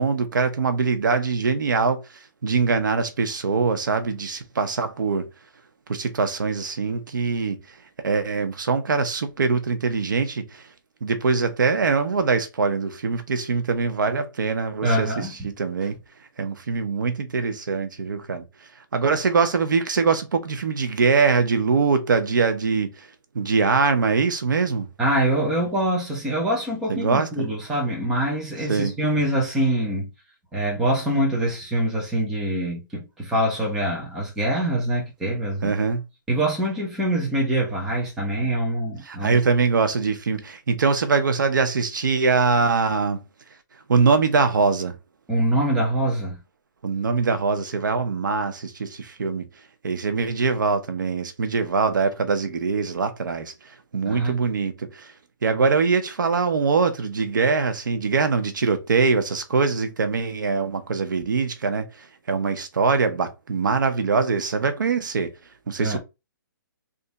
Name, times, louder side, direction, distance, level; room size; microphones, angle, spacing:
voice 1, 0.0-2.0 2.4-5.3 5.9-7.6 8.0-10.7 11.0-16.0 16.4-18.4 18.9-23.1 23.3-24.9 26.9-27.5 28.7-28.9 35.6-36.0 39.0-43.2 43.9-45.0 46.8-49.5 49.8-55.1 55.4-65.3 65.7-66.0, right 4 dB, 65° right, 0.9 m, -23 dB
voice 2, 14.8-15.5 25.0-30.1 30.5-35.8 36.3-39.4 45.3-46.4 54.0-54.3 65.8-66.0, right 1 dB, 5° right, 0.5 m, -24 dB
3.3 x 2.6 x 3.9 m
hypercardioid pair, 175°, 11 cm